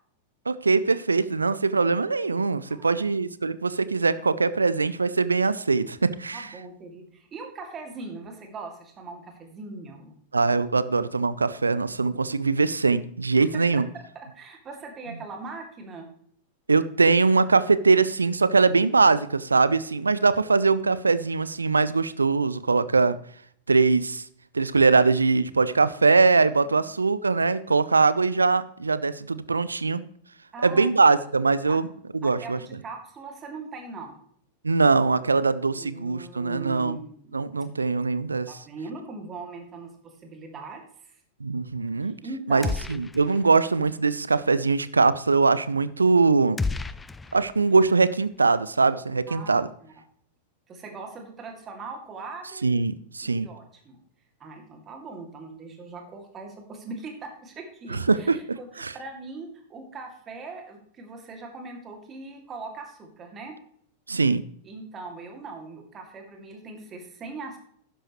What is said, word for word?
Ok, perfeito. Não, sem problema nenhum. Você pode escolher o que você quiser, qualquer presente vai ser bem aceito. Tá bom, querido. E um cafezinho? Você gosta de tomar um cafezinho? Ah, eu adoro tomar um café. Nossa, eu não consigo viver sem, de jeito nenhum. Você tem aquela máquina? Eu tenho uma cafeteira assim, só que ela é bem básica, sabe? Assim, mas dá pra fazer um cafezinho assim mais gostoso. Coloca três, três colheradas de, de pó de café, aí bota o açúcar, né? Coloca água e já, já desce tudo prontinho. É bem Ah, básica, mas a- eu, eu gosto aquela de bastante. cápsula você não tem, não. Não, aquela da doce gusto, né? Não, Hum, não, não tenho nenhum tá dessas. vendo como vão aumentando as possibilidades? Uhum. Mas Então, assim, eu não gosto muito desses cafezinhos de cápsula, eu acho muito. Acho com um gosto requintado, sabe? Assim, requintado. ah, você gosta do tradicional coado e, Sim, e sim. ótimo. Ah, então tá bom. Então deixa eu já cortar essa possibilidade aqui. Para mim, o café que você já comentou que coloca açúcar, né? Sim. Então, eu não. O café para mim ele tem que ser sem açúcar.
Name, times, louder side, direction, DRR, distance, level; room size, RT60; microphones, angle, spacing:
voice 1, 0.5-6.5 10.3-13.9 16.7-23.2 23.7-24.2 24.5-30.0 30.6-31.9 32.1-32.6 34.6-37.0 37.3-38.5 41.4-42.1 42.5-46.6 47.3-49.7 52.6-53.5 57.9-58.9 64.1-64.4, right 4 dB, 80° right, 17 dB, 0.5 m, -22 dB
voice 2, 2.7-3.1 6.3-10.2 13.4-13.8 14.1-16.1 30.5-30.9 31.7-31.8 32.2-34.2 35.8-37.3 38.5-41.2 42.0-42.9 49.3-49.9 50.7-52.9 53.2-54.0 54.4-63.6 64.6-67.6, right 3 dB, 25° right, 3 dB, 2.5 m, -40 dB
sound 1, 42.6-43.5 43.8-43.9 46.6-47.9, left 3 dB, 10° left, 0.4 m, -32 dB
12.0 x 10.0 x 3.1 m, 0.63 s
figure-of-eight pair, 90°, 0 cm